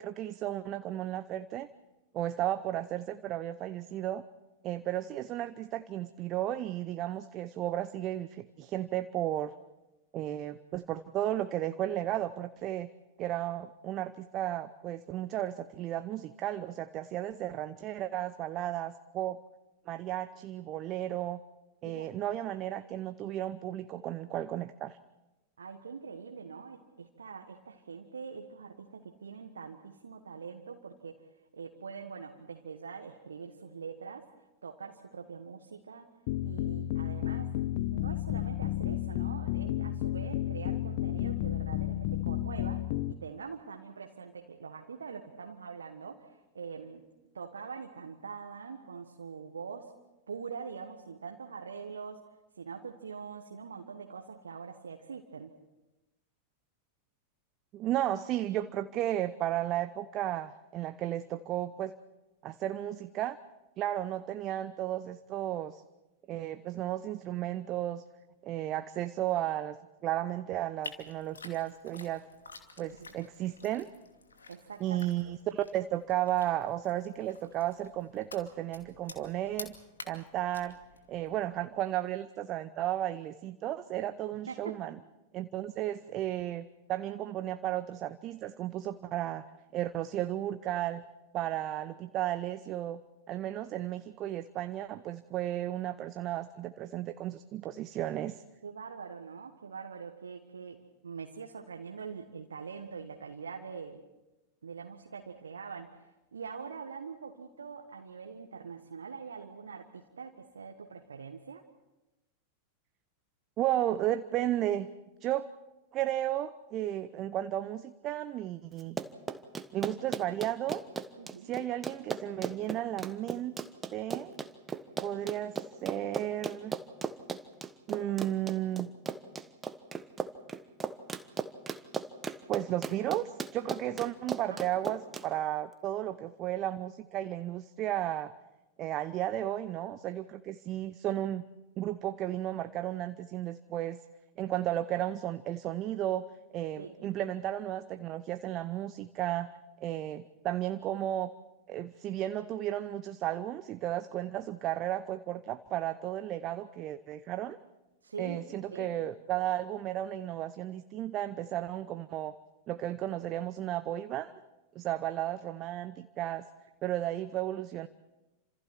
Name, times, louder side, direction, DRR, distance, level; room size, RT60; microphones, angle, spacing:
voice 1, 0.0-1.7 2.1-4.2 4.6-9.5 10.1-12.9 13.2-19.4 19.9-21.4 21.8-25.0 57.7-61.9 62.4-63.4 63.8-65.8 66.3-68.0 68.4-69.8 70.0-72.2 72.8-73.9 74.8-79.7 80.0-80.8 81.1-85.0 85.3-89.4 89.7-91.0 91.3-93.0 93.3-98.4 113.6-114.9 115.2-115.5 115.9-119.0 119.7-120.8 121.4-123.5 123.9-124.3 125.0-126.7 127.9-128.9 132.5-138.3 138.8-141.4 141.8-144.0 144.4-146.2 146.5-149.5 149.8-151.3 151.7-157.6 158.2-162.3 162.7-164.3 164.7-166.4 166.8-167.9, right 13 dB, 35° right, 11 dB, 0.8 m, -34 dB
voice 2, 25.6-31.2 31.5-34.3 34.6-36.1 36.4-37.5 37.9-47.1 47.3-49.9 50.3-52.2 52.5-55.5 73.0-73.1 74.5-75.0 84.5-84.8 98.6-104.0 104.6-111.6 121.2-121.5 134.5-135.0 146.8-146.9 158.0-158.4 158.7-158.9, right 5 dB, 70° right, 3 dB, 1.5 m, -44 dB
sound 1, 36.3-43.1, left 14 dB, 50° left, 0.8 m, -32 dB
sound 2, 70.8-81.6, left 3 dB, 75° left, 2.5 m, -50 dB
Run, 118.8-135.3, right 5 dB, 15° right, 1.2 m, -37 dB
29.5 x 27.0 x 4.6 m, 1.0 s
figure-of-eight pair, 90°, 0 cm